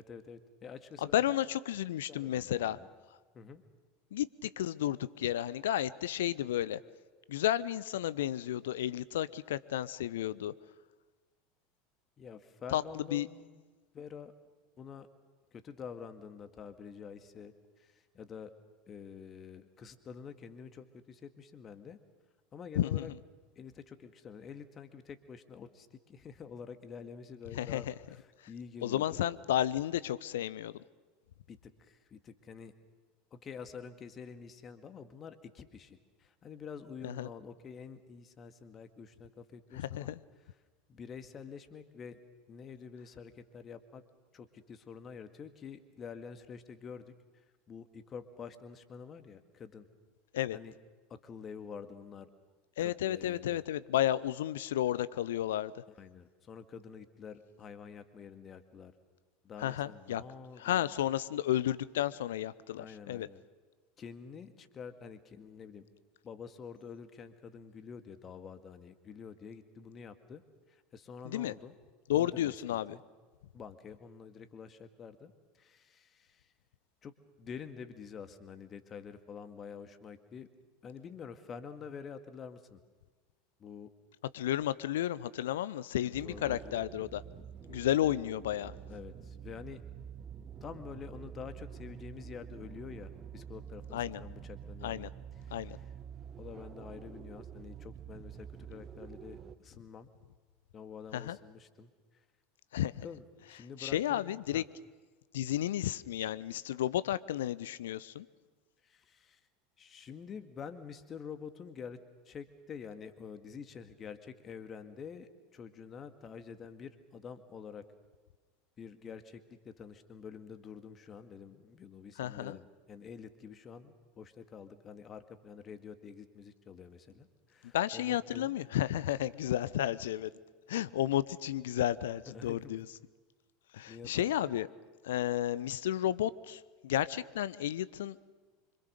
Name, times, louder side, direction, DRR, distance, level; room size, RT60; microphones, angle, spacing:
voice 1, 0.0-1.4 2.1-2.9 3.3-3.6 12.2-13.6 13.9-14.3 14.8-15.1 15.5-18.5 18.9-22.0 22.5-23.1 23.6-29.2 31.5-32.7 33.3-40.1 40.9-42.2 42.5-44.0 44.3-47.1 47.7-49.9 50.5-50.8 51.1-52.3 52.8-53.6 56.0-58.9 59.4-60.9 62.8-63.4 64.0-65.9 66.2-70.4 70.7-71.7 72.1-73.0 73.5-76.5 77.0-77.1 77.4-80.5 80.8-82.8 83.6-83.9 86.0-86.8 88.9-89.8 90.6-95.1 95.4-95.9 96.4-100.1 100.7-102.2 103.0-104.6 108.8-109.4 109.8-117.9 118.8-128.6 132.3-132.8 133.9-134.6, left 6 dB, 30° left, 9 dB, 1.9 m, -48 dB
voice 2, 1.0-2.8 4.1-6.8 7.3-10.5 12.7-13.3 22.8-23.2 27.5-27.9 28.8-30.7 37.0-37.3 39.8-40.2 50.3-50.6 52.8-55.8 59.6-60.2 60.6-63.3 71.2-71.5 72.1-73.0 84.3-87.2 87.7-88.7 93.9-94.2 94.8-95.1 95.5-95.8 101.1-101.4 102.7-103.0 103.8-104.6 105.3-108.3 122.2-122.6 127.7-130.3 130.7-132.9 133.7-134.7 135.0-138.2, left 12 dB, 65° left, 18 dB, 0.7 m, -32 dB
sound 1, 86.1-99.6, right 8 dB, 30° right, 1.2 m, -47 dB
26.0 x 25.0 x 6.8 m, 1.3 s
figure-of-eight pair, 75°, 0 cm